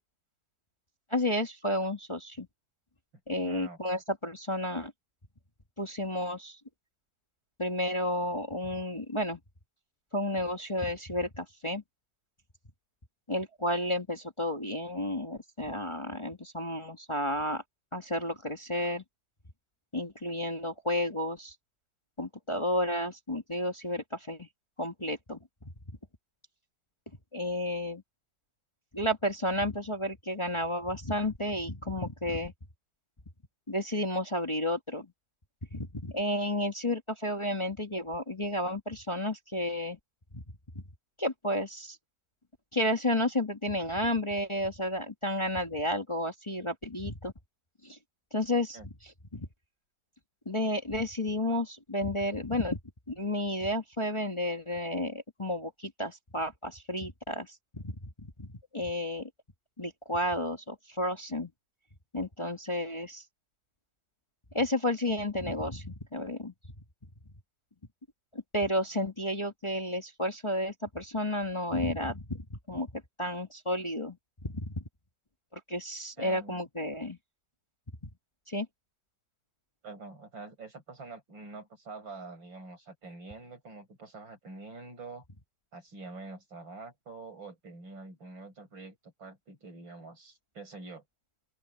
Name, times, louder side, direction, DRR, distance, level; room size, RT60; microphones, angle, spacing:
voice 1, 1.1-2.5 3.3-4.9 5.8-6.6 7.6-9.4 10.1-11.8 13.3-17.6 17.9-19.0 19.9-21.5 22.2-24.5 24.8-25.4 25.6-25.7 27.3-28.0 28.9-32.5 33.7-35.1 35.7-40.0 40.3-40.4 41.2-42.0 42.7-47.3 47.8-48.0 48.3-48.8 49.3-49.5 50.4-52.8 53.1-59.3 59.8-61.5 62.1-63.2 64.5-66.5 68.3-74.2 74.4-74.8 75.5-77.2 78.5-78.7, left 1 dB, 15° left, 1.6 m, -32 dB
voice 2, 3.3-4.0 48.7-48.9 76.2-76.6 79.8-85.2 85.7-91.0, right 3 dB, 85° right, 7.6 m, -46 dB
open air
omnidirectional pair, 2.0 m